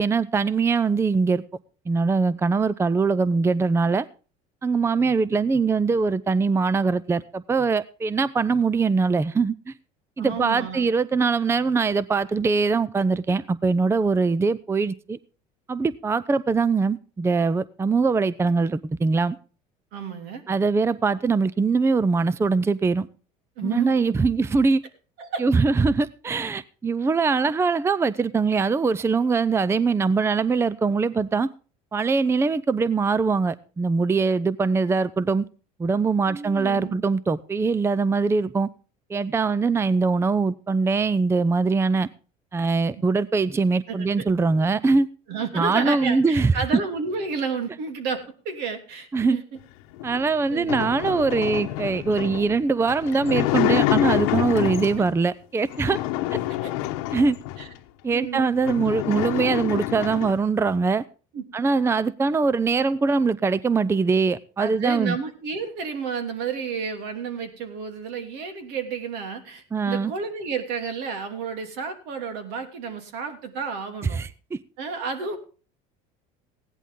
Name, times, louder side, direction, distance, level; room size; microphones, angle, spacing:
voice 1, 0.0-1.4 1.9-4.1 4.6-9.7 10.2-15.2 15.7-19.4 20.5-23.1 23.6-24.8 25.4-31.5 31.9-35.5 35.8-38.7 39.1-42.1 42.5-45.1 45.5-46.5 49.1-49.4 50.0-56.0 57.1-57.4 58.0-61.0 61.5-65.2 69.7-70.1 74.1-74.6, right 4 dB, 15° right, 0.5 m, -22 dB
voice 2, 10.2-10.9 19.9-20.4 23.6-24.0 25.2-25.4 36.3-37.0 42.9-43.1 43.9-44.2 45.3-49.4 50.5-50.7 56.5-56.7 57.6-57.7 58.1-58.5 61.3-61.4 64.6-74.2 74.8-75.4, right 5 dB, 75° right, 3.1 m, -31 dB
sound 1, 50.0-55.1 55.7-57.8 58.2-58.3 58.5-60.4, left 15 dB, 90° left, 1.2 m, -27 dB
16.5 x 11.0 x 3.7 m
supercardioid pair, 105°, 18 cm